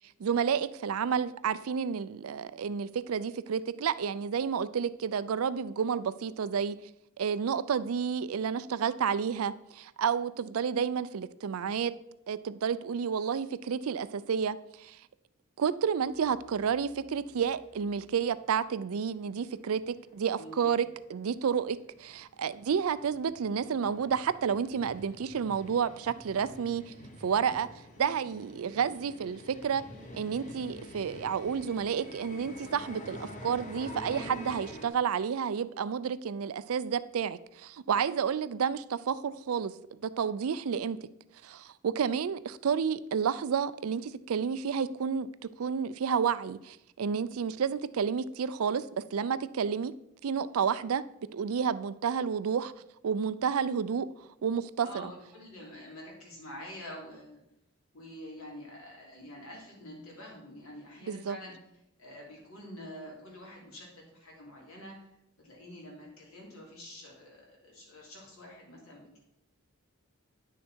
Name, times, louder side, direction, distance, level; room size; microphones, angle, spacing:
voice 1, 0.0-6.8 7.2-11.9 12.3-15.0 15.6-26.9 27.2-27.7 28.0-29.8 30.1-39.7 40.0-41.0 41.4-45.3 45.6-48.8 49.1-49.9 50.2-51.0 51.3-52.7 53.0-54.1 54.4-55.1 61.0-61.4, right 7 dB, 80° right, 0.4 m, -30 dB
sound 1, 16.0-18.1 18.4-18.5 19.0-19.1 19.4-19.5 19.8-34.9, equal, 35° left, 1.1 m, -48 dB
voice 2, 20.3-20.7 54.8-57.4 57.9-61.5 62.0-65.1 65.4-69.2, left 1 dB, 80° left, 3.3 m, -47 dB
10.0 x 6.4 x 4.5 m
head